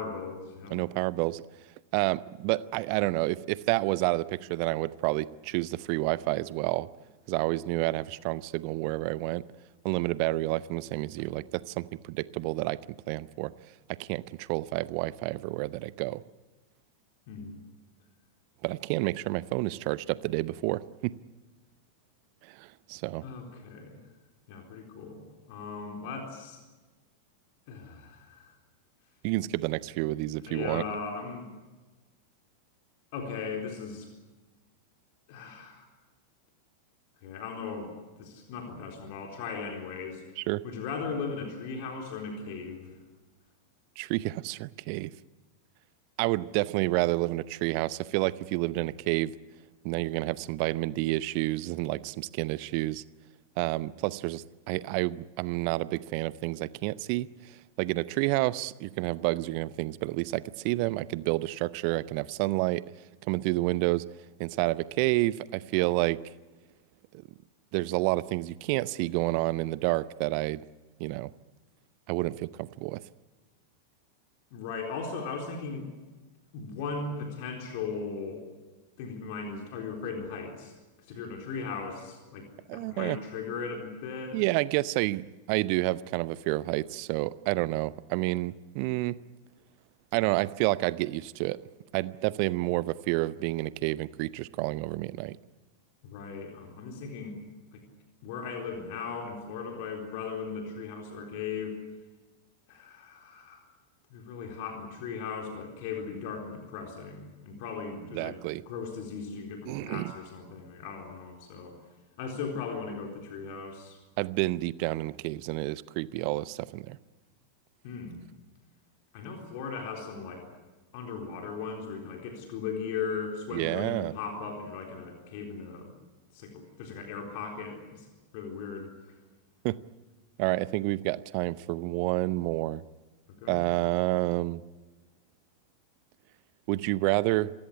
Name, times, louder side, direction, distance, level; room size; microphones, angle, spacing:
voice 1, 0.0-0.8 17.3-17.6 23.2-24.0 24.5-26.6 27.7-28.6 30.5-31.5 33.1-34.1 35.3-35.9 37.2-37.9 38.2-40.2 40.6-43.0 74.5-75.9 76.5-78.5 79.0-80.7 81.0-84.4 96.0-97.4 97.7-97.8 98.2-101.8 102.7-103.7 104.1-111.8 112.2-114.0 117.8-118.2 119.1-120.5 120.9-125.9 126.3-128.1 128.3-128.9 133.4-133.6, left 5 dB, 50° left, 4.0 m, -38 dB
voice 2, 0.7-1.4 1.9-6.9 7.3-9.4 9.8-12.8 13.1-13.5 13.9-16.2 18.6-21.1 22.5-23.2 29.2-30.8 40.4-40.6 44.0-45.1 46.2-49.4 49.8-53.0 53.6-62.9 63.3-64.1 64.4-66.2 67.7-70.6 71.0-71.3 72.1-73.0 82.7-83.2 84.3-89.1 90.1-91.6 91.9-95.4 108.1-108.6 109.7-110.1 114.2-117.0 123.5-124.1 129.6-129.8 130.4-132.8 133.5-134.6 136.7-137.5, right 20 dB, 45° right, 0.7 m, -29 dB
27.5 x 16.0 x 9.9 m
figure-of-eight pair, 90°, 0 cm